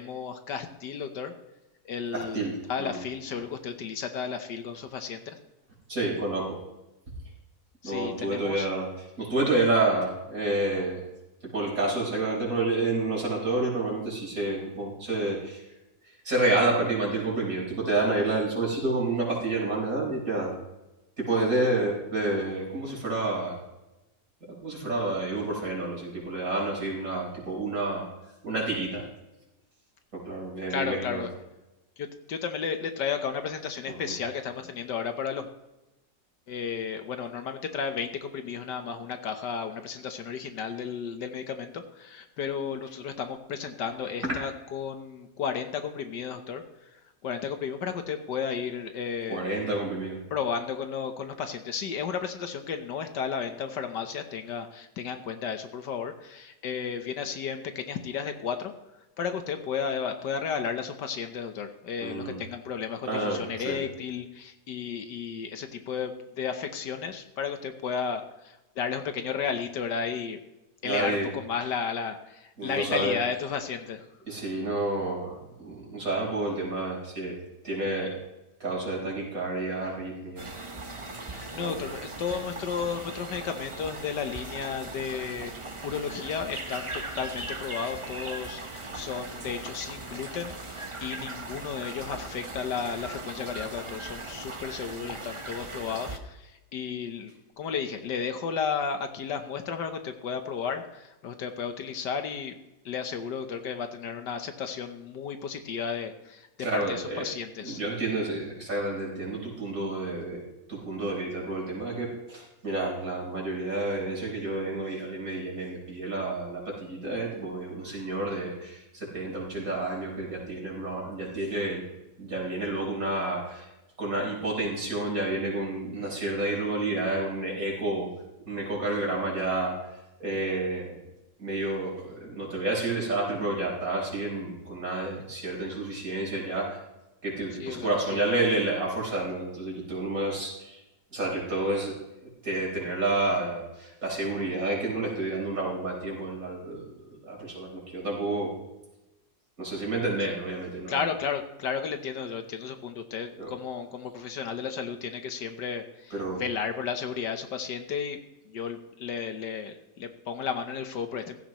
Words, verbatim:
Tenemos Castil, doctor. El Castil. Tadalafil, seguro que usted utiliza Tadalafil con sus pacientes. Sí, conozco. No, sí, tuve tenemos... todavía, no tuve todavía la, eh, tipo el caso exactamente, pero en los sanatorios normalmente sí se, se, se regala prácticamente el comprimido. Tipo te dan ahí el sobrecito con una pastilla normal, ¿verdad? Y te dan. Tipo es de, de, como si fuera, como si fuera ibuprofeno, ¿no? Así, tipo le dan así una, tipo una, una tirita. No, claro, bien, claro. Bien, claro. Yo, yo también le, le traigo acá una presentación especial que estamos teniendo ahora para los... Eh, bueno, normalmente trae veinte comprimidos nada más, una caja, una presentación original del, del medicamento, pero nosotros estamos presentando esta con cuarenta comprimidos, doctor. cuarenta comprimidos para que usted pueda ir eh, cuarenta comprimidos. probando con, lo, con los pacientes. Sí, es una presentación que no está a la venta en farmacias, tenga, tenga en cuenta eso por favor. Eh, viene así en pequeñas tiras de cuatro para que usted pueda, pueda regalarle a sus pacientes, doctor, eh, mm. los que tengan problemas con difusión ah, eréctil sí. y, y ese tipo de, de afecciones, para que usted pueda darles un pequeño regalito, ¿verdad? Y elevar Ay, un poco más la, la, la no vitalidad sabe. de tus pacientes. Y si no, no saben un poco el tema, si tiene causa de taquicardia, arritmia. No, doctor, todos nuestros, nuestros medicamentos de la línea de urología están totalmente probados, todos son de hecho sin gluten y ninguno de ellos afecta la, la frecuencia cardíaca, todos son súper seguros, están todos probados. Y como le dije, le dejo la, aquí las muestras para que usted pueda probar, para que usted pueda utilizar y le aseguro, doctor, que va a tener una aceptación muy positiva de, de claro, parte de sus eh, pacientes. Yo entiendo, exactamente, entiendo tu punto de, tu punto de vista, pero el tema es que, mira, la mayoría de veces que yo vengo y alguien me, me, me pide la, la pastillita es tipo de un señor de setenta, ochenta años que ya tiene, una, ya tiene, ya viene luego una, con una hipotensión, ya viene con una cierta irregularidad, un eco, un ecocardiograma ya eh, medio, no te voy a decir desastre, pero ya está así en, con una cierta insuficiencia ya, que te, sí, su corazón ya le, le, le va forzando. Entonces yo tengo más, o sea, yo tengo es de tener la, la seguridad de que no le estoy dando una bomba de tiempo a la, a la persona, porque yo tampoco, no sé si me entendés, obviamente. ¿No? Claro, claro, claro que le entiendo, yo entiendo su punto. Usted pero, como, como profesional de la salud tiene que siempre pero, velar por la seguridad de su paciente y yo le, le, le pongo la mano en el fuego por este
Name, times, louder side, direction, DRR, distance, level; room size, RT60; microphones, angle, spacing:
voice 1, 0.0-1.3 1.8-5.4 7.8-8.7 30.7-31.3 32.0-35.5 36.5-46.6 47.2-49.4 50.3-58.7 59.2-70.4 70.8-74.0 81.2-85.5 85.8-102.6 102.8-107.8 137.6-138.2 150.9-158.2 158.5-161.4, left 6 dB, 75° left, 7 dB, 1.6 m, -33 dB
voice 2, 2.1-3.0 5.9-6.6 7.8-8.9 9.2-11.0 11.4-15.6 16.2-20.5 21.2-23.6 24.5-28.1 28.4-29.1 30.1-31.2 33.9-34.1 44.2-44.4 49.3-50.2 62.0-62.4 63.0-63.8 70.8-71.3 72.6-73.2 74.3-77.4 77.6-78.2 78.6-80.5 81.5-81.8 106.6-107.3 107.6-110.4 110.7-121.8 122.2-123.7 124.0-128.1 128.4-129.9 130.2-131.0 131.4-136.8 137.2-140.8 141.1-141.9 142.2-148.5 149.6-151.1 153.4-153.5 156.1-156.4, right 2 dB, 50° right, -3 dB, 4.7 m, -29 dB
sound 1, 80.4-96.2, right 2 dB, 25° right, 0.7 m, -39 dB
15.5 x 14.0 x 3.1 m, 0.98 s
omnidirectional pair, 1.9 m